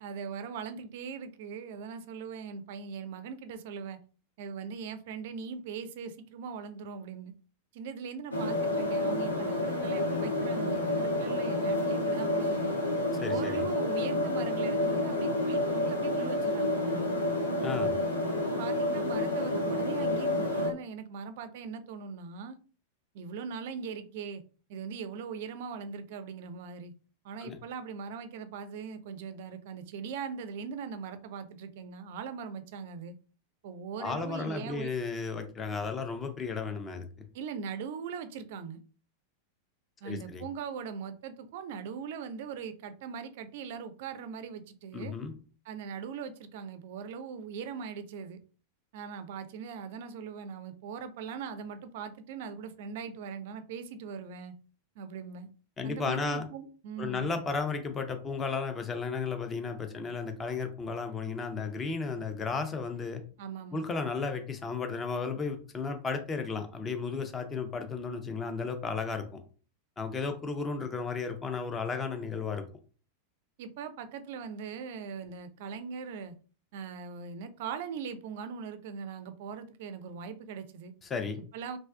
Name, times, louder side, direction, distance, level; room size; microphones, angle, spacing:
voice 1, 0.0-4.0 4.4-7.3 7.7-12.7 13.3-17.1 18.6-22.6 23.1-24.4 24.7-26.9 27.2-33.2 33.6-34.9 37.3-38.8 40.0-45.1 45.7-48.4 48.9-54.5 55.0-55.5 55.8-57.3 63.4-63.9 73.6-76.3 76.7-80.9 81.5-81.8, right 6 dB, 50° right, 0.3 m, -40 dB
sound 1, 8.3-20.7, left 1 dB, 80° left, 0.8 m, -29 dB
voice 2, 13.2-13.7 17.6-17.9 27.4-27.6 34.0-37.1 40.0-40.4 44.9-45.3 55.8-56.5 57.0-63.2 63.7-69.4 70.0-72.7 81.0-81.4, left 4 dB, 20° left, 0.5 m, -34 dB
3.3 x 2.5 x 2.2 m
figure-of-eight pair, 90°, 0 cm